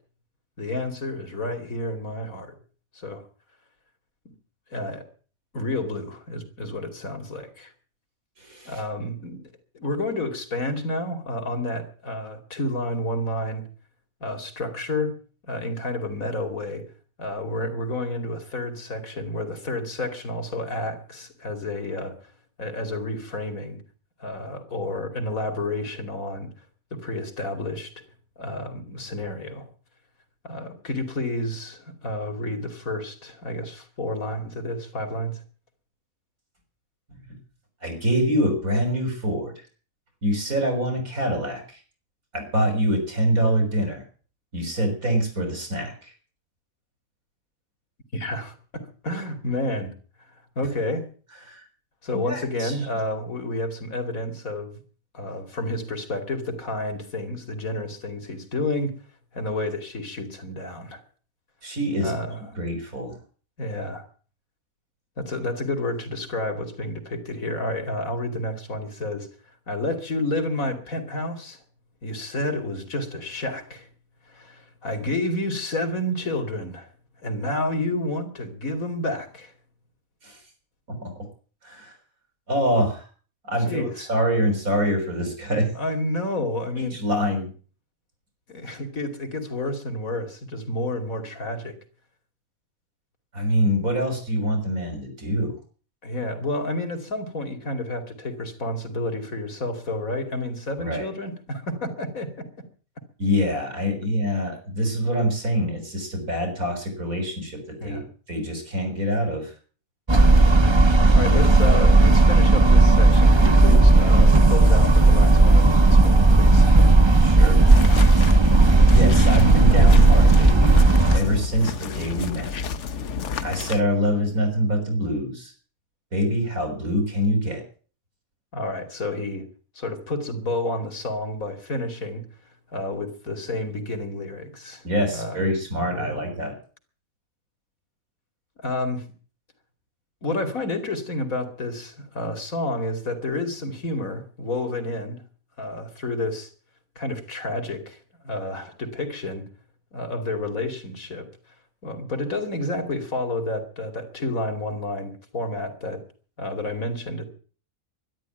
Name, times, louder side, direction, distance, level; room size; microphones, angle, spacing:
voice 1, 0.6-2.5 2.9-3.2 4.7-5.0 5.5-7.7 8.7-9.4 9.7-13.7 14.2-15.1 15.4-16.8 17.2-22.2 22.6-23.8 24.2-26.5 26.9-27.9 28.4-29.7 30.4-35.4 48.1-49.9 50.6-51.1 52.0-54.8 55.1-58.9 59.3-61.0 62.0-62.4 63.6-64.0 65.2-69.3 69.7-71.6 72.0-73.9 74.3-76.9 77.2-79.5 83.6-84.0 85.7-87.0 88.5-91.8 96.0-102.5 107.8-108.1 111.1-116.7 128.5-129.4 129.7-132.2 132.7-134.8 135.1-135.5 135.7-136.2 138.6-139.0 140.2-145.2 145.6-146.5 147.0-148.0 148.2-149.4 149.9-151.3 151.8-156.0 156.4-157.3, left 1 dB, 80° left, 3.1 m, -30 dB
voice 2, 8.4-8.8 37.1-37.4 37.8-39.5 40.2-41.6 42.3-44.0 44.5-46.1 51.5-51.7 52.3-52.7 61.6-62.1 62.5-63.2 80.2-80.4 81.0-81.1 81.6-82.0 82.5-83.1 83.4-85.7 86.8-87.5 93.3-95.6 100.8-101.1 103.2-109.5 117.2-117.6 118.9-120.8 121.1-122.5 123.4-125.5 126.1-127.6 134.8-136.5, equal, 85° right, 6.6 m, -25 dB
sound 1, 110.1-121.2, right 2 dB, 20° right, 1.0 m, -14 dB
sound 2, 117.6-123.8, left 5 dB, 60° left, 1.2 m, -31 dB
12.5 x 11.5 x 9.0 m
omnidirectional pair, 1.4 m